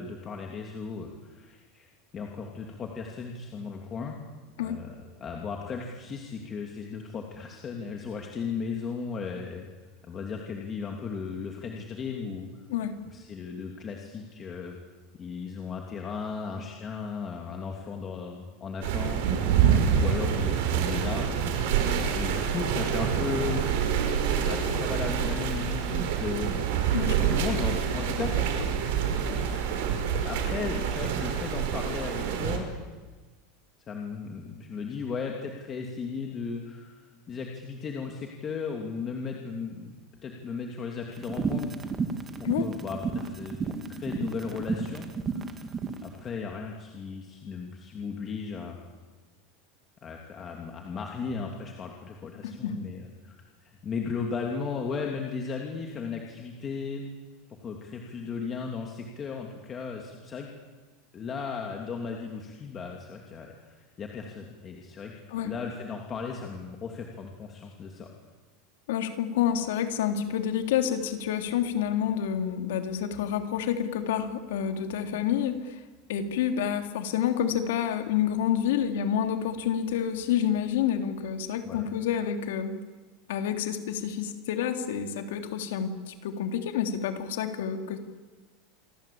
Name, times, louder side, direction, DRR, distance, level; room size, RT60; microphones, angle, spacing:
voice 1, 0.0-1.9 2.1-4.2 4.6-4.9 5.2-9.7 10.1-12.5 13.1-14.8 15.2-19.4 19.9-21.6 22.1-23.7 24.2-26.6 27.2-29.6 30.2-32.7 33.9-41.7 42.4-43.6 43.9-45.1 45.3-45.7 46.0-48.8 50.0-53.3 53.6-57.1 57.5-60.5 61.1-65.1 65.4-68.1 81.6-81.9, left 5 dB, 20° left, 1 dB, 2.8 m, -36 dB
sound 1, 18.8-32.6, right 8 dB, 65° right, 5.5 m, -27 dB
voice 2, 26.9-27.2 42.4-42.7 52.4-52.7 65.3-65.5 68.9-75.8 76.1-82.7 83.3-88.0, left 9 dB, 90° left, 6 dB, 3.5 m, -28 dB
sound 2, 41.2-46.0, right 5 dB, 15° right, 2.1 m, -32 dB
27.5 x 24.5 x 8.8 m, 1.3 s
supercardioid pair, 170°, 0 cm